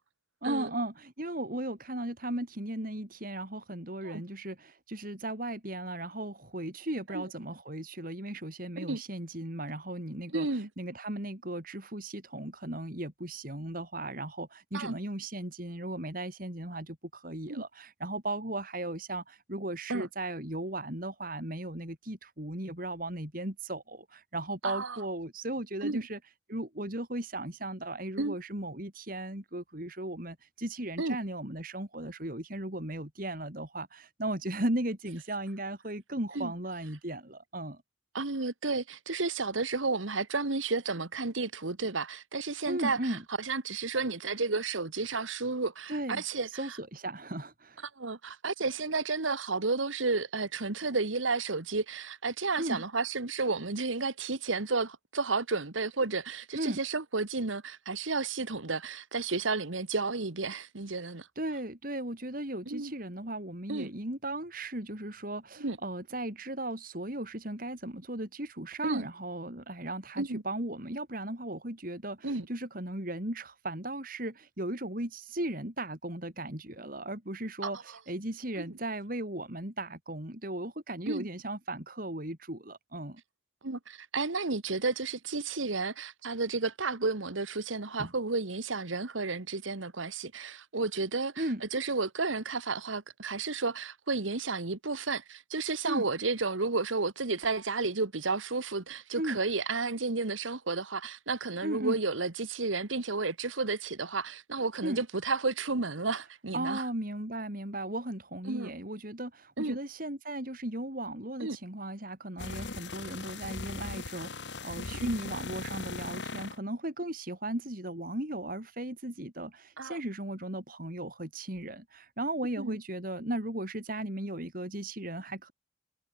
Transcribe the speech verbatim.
嗯嗯。嗯，因为我我有看到就他们停电那一天，然后很多嗯。人就是就是在外边了，然后回去也不知道嗯。怎么回去了。因为首先没有嗯。现金嘛，然后你那个嗯。那个他们那个支付系统可能也不行的话，然后你只啊。能用现金，如果没带现金的话就不可以嗯。了。然后包括还有像如果是嗯。在游玩的话，没有那个地图，你也不知道往哪边走。然后包啊。括所以我觉得就嗯。是如我就会想象到，哎，如嗯。果是某一天，可可以说我们机器人嗯。占领我们的生活的时候，有一天如果没有电了的话，那我觉得那个景象应该会更嗯。慌乱一点了，嗯。哦，对，就是小的时候我们还专门学怎么看地图，对吧？但是现在嗯嗯。好像只是说你在这个手机上输入，而对，且搜索一下。嗯，而且现在真的好多都是，呃，纯粹地依赖手机。哎，这样想嗯。的话，是不是我们就应该提前做做好准备，或者就这嗯。些生活技能还是要系统地在学校里面教一遍，你觉得呢？对对，我觉得有机嗯。器人的话，我们也嗯。应当是就是说，嗯。呃，在知道所有事情该怎么做的基础上，嗯。然后来让它去嗯。帮我们。要不然的话，我会觉得嗯。就是可能人成反倒是有一种为机器人打工的感觉了，而不是哦，说，诶，机器人嗯。在为我们打工。对，我会感觉有嗯。点像反客为主了，嗯。嗯，哎，那你觉得就是机器人，它的这个大规模地出现的话，会不会影响人和人之间的关系？我觉得，嗯。呃，就是我个人看法的话，还是说会影响一部分。就是像嗯。我这种，如果说我自己在家里就比较舒服，就嗯。可以安安静静地生活的话，那可能如果嗯嗯。有了机器人，并且我也支付得起的话，那我可能就嗯。不太会出门了，你呢？哦，明白明白，我很同意嗯。诶。我觉得我觉嗯。得现在就是有网络的嗯。情况下，可能也很多人都在依赖着，呃，虚拟网络上的聊天，可能会更喜欢自己的网友，而非自己的现啊。实生活中的朋友和亲人。然后我也会嗯。觉得，那如果是家里面有一个机器人还可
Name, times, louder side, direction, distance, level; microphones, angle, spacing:
voice 1, 0.4-26.2 26.5-37.8 42.7-43.2 45.9-47.8 52.6-52.8 56.5-56.8 61.4-83.2 88.0-88.1 91.4-91.6 95.8-96.1 99.2-99.4 101.6-102.0 104.8-105.0 106.5-125.5, right 1 dB, 45° right, 3.7 m, -36 dB
voice 2, 10.3-10.7 14.7-15.0 17.5-17.6 19.9-20.1 24.6-25.0 25.8-26.0 28.2-28.4 31.0-31.2 36.3-36.5 38.1-46.5 48.0-61.3 62.7-62.9 63.7-63.9 65.6-65.8 68.8-69.1 70.2-70.4 72.2-72.5 77.6-77.7 78.6-78.7 81.1-81.3 83.6-106.8 108.5-108.7 109.6-109.8 111.4-111.6 115.0-115.2 119.8-120.0 122.6-122.8, right 3 dB, 90° right, 1.6 m, -32 dB
sound 1, 112.4-116.6, left 3 dB, 65° left, 2.6 m, -39 dB
head